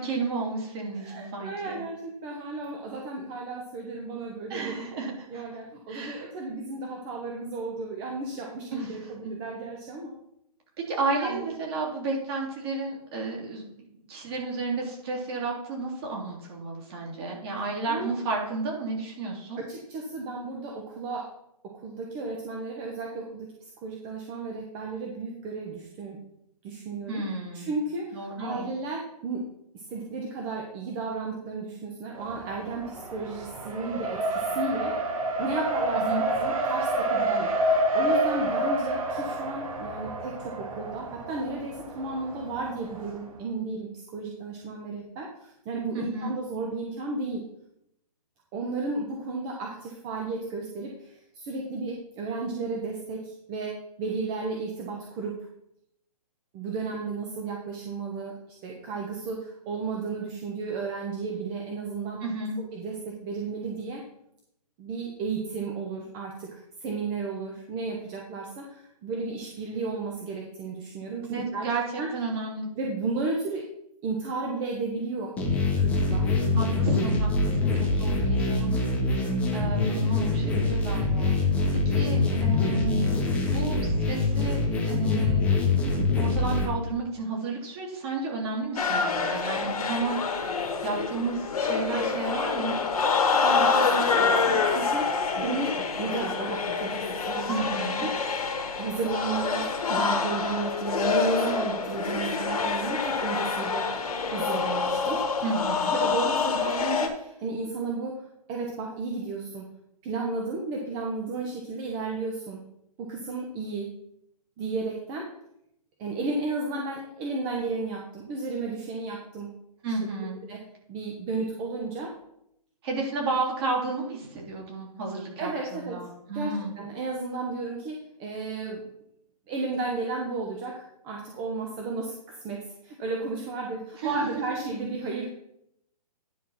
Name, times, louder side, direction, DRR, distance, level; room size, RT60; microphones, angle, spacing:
voice 1, 0.0-1.8 4.5-5.4 5.9-6.3 8.7-9.3 10.9-13.6 14.1-19.6 27.1-27.7 28.1-28.7 36.0-36.2 45.9-46.3 62.2-62.6 71.3-72.7 76.5-78.7 79.5-81.3 81.7-84.6 84.9-85.7 86.2-92.8 97.5-98.0 105.4-105.9 119.8-120.4 122.8-126.7 134.0-134.2, right 3 dB, 40° right, -2 dB, 3.2 m, -32 dB
voice 2, 0.9-4.8 5.3-10.1 11.2-11.5 17.9-18.1 19.6-21.3 21.8-26.2 26.6-27.2 27.5-29.5 29.7-35.0 35.4-37.5 37.9-47.4 48.5-55.3 56.5-62.2 62.6-64.0 64.8-71.7 72.0-72.1 72.8-73.6 74.0-75.3 75.8-76.5 79.8-80.0 93.4-97.7 98.0-98.4 98.8-103.9 104.3-105.2 105.9-108.2 108.5-109.6 110.0-112.6 113.0-113.9 114.6-115.3 116.0-119.5 120.2-120.6 120.9-122.1 125.4-125.9 126.3-128.8 129.5-135.2, right 3 dB, 20° right, 0 dB, 1.0 m, -33 dB
Race car auto racing, 32.2-43.2, right 1 dB, 60° right, 1.9 m, -29 dB
sound 1, 75.4-86.7, left 3 dB, 5° left, 1.2 m, -24 dB
sound 2, 88.8-107.1, left 5 dB, 65° left, 1.6 m, -27 dB
10.0 x 4.5 x 5.7 m, 0.78 s
hypercardioid pair, 150°, 20 cm